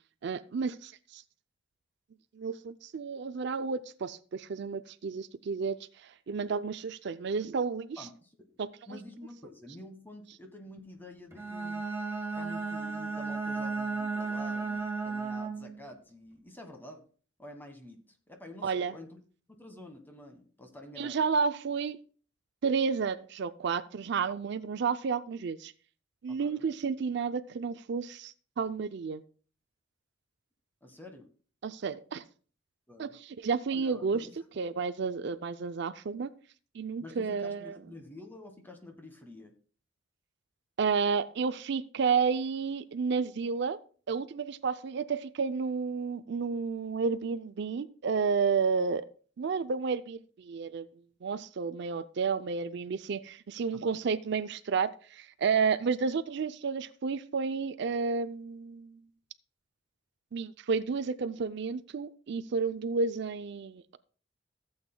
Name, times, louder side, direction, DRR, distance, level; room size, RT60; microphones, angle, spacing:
voice 1, 0.2-1.2 2.4-5.8 6.0-8.1 8.6-8.7 18.6-18.9 21.0-22.0 22.6-25.7 26.2-29.2 31.6-32.2 33.0-34.3 34.6-36.3 36.7-37.8 40.8-43.8 44.1-49.0 49.4-50.9 51.2-59.0 60.3-64.0, right 5 dB, 65° right, 13 dB, 0.4 m, -31 dB
voice 2, 8.0-8.3 8.9-11.8 12.3-17.0 17.4-19.2 19.6-21.2 26.3-26.6 30.8-31.3 32.9-33.1 33.7-34.3 37.0-39.5 53.8-54.0, left 1 dB, 10° left, 5 dB, 1.4 m, -48 dB
Bowed string instrument, 11.3-15.8, right 4 dB, 15° right, 1.4 m, -34 dB
15.0 x 8.0 x 2.2 m, 0.40 s
head